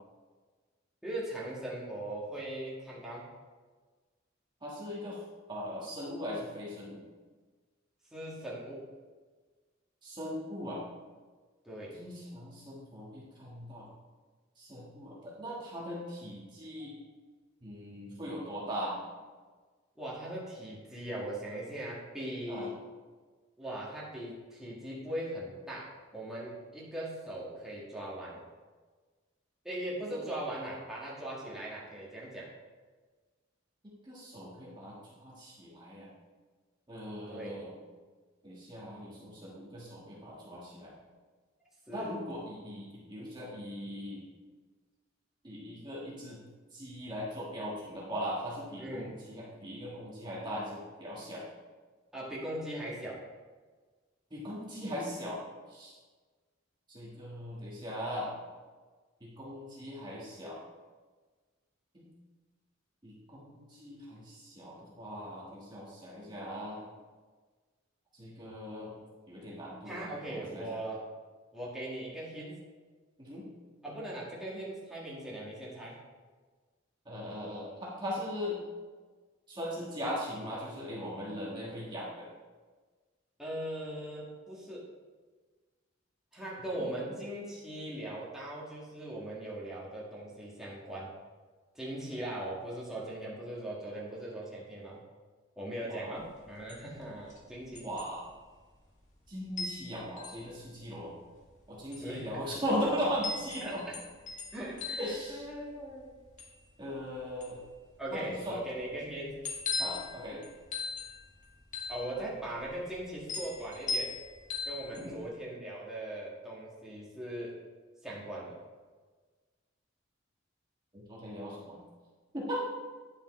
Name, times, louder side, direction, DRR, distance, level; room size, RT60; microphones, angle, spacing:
voice 1, 1.0-3.3 8.1-8.9 11.6-12.0 20.0-22.8 23.6-28.4 29.6-32.5 37.3-37.6 41.9-42.1 48.8-49.2 52.1-53.2 69.8-71.0 71.5-72.6 73.8-76.0 83.4-84.8 86.3-91.1 91.8-95.0 95.6-97.9 102.0-102.4 103.6-104.0 104.5-106.2 108.0-109.3 111.9-114.2 114.6-117.5 118.0-118.5, right 1 dB, 5° right, -7 dB, 1.6 m, -40 dB
voice 2, 4.6-5.2 5.5-7.0 10.0-10.8 11.9-13.9 14.6-16.9 17.6-19.0 22.5-22.7 30.1-30.2 34.0-36.1 36.9-37.8 38.4-40.9 41.9-44.2 45.4-46.4 46.7-51.4 54.3-55.4 55.7-55.9 56.9-58.3 59.2-60.6 61.9-62.1 63.0-66.8 68.1-68.9 69.3-70.7 73.2-73.5 77.0-78.6 79.5-82.3 86.8-86.9 95.9-96.1 97.8-98.2 99.3-101.1 101.7-103.9 105.0-105.4 106.8-107.6 108.1-108.6 109.8-110.4 114.9-115.1 120.9-121.8 122.3-122.6, equal, 20° right, -6 dB, 1.5 m, -39 dB
sound 1, 96.1-115.3, left 4 dB, 40° left, 1.4 m, -41 dB
9.9 x 6.8 x 3.1 m, 1.4 s
head